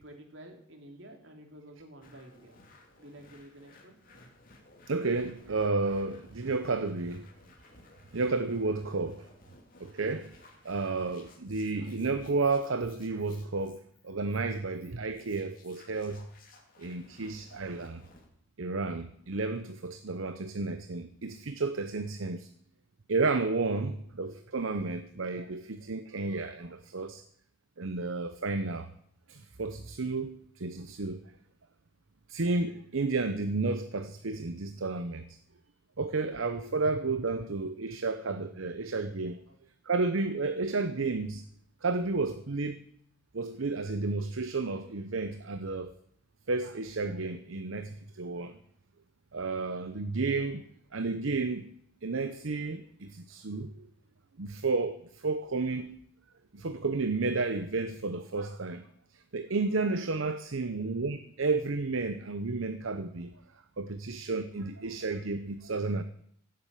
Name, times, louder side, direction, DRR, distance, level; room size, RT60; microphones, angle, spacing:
voice 1, 0.0-2.7 3.0-4.0 38.3-38.4 39.5-39.6, right 1 dB, 70° right, 3 dB, 3.2 m, -51 dB
sound 1, 2.0-18.3, left 2 dB, 45° left, 2.7 m, -58 dB
voice 2, 4.9-7.3 8.1-9.3 9.8-10.4 10.6-16.3 16.8-18.0 18.6-22.5 23.1-27.2 27.8-28.9 29.3-31.2 32.3-35.4 36.0-39.4 39.8-41.5 41.8-42.8 43.3-45.9 46.5-48.6 49.3-51.7 52.0-53.9 54.4-56.0 56.5-63.3 63.8-66.0, right 3 dB, 85° right, 10 dB, 0.8 m, -32 dB
16.5 x 7.9 x 8.4 m, 0.68 s
head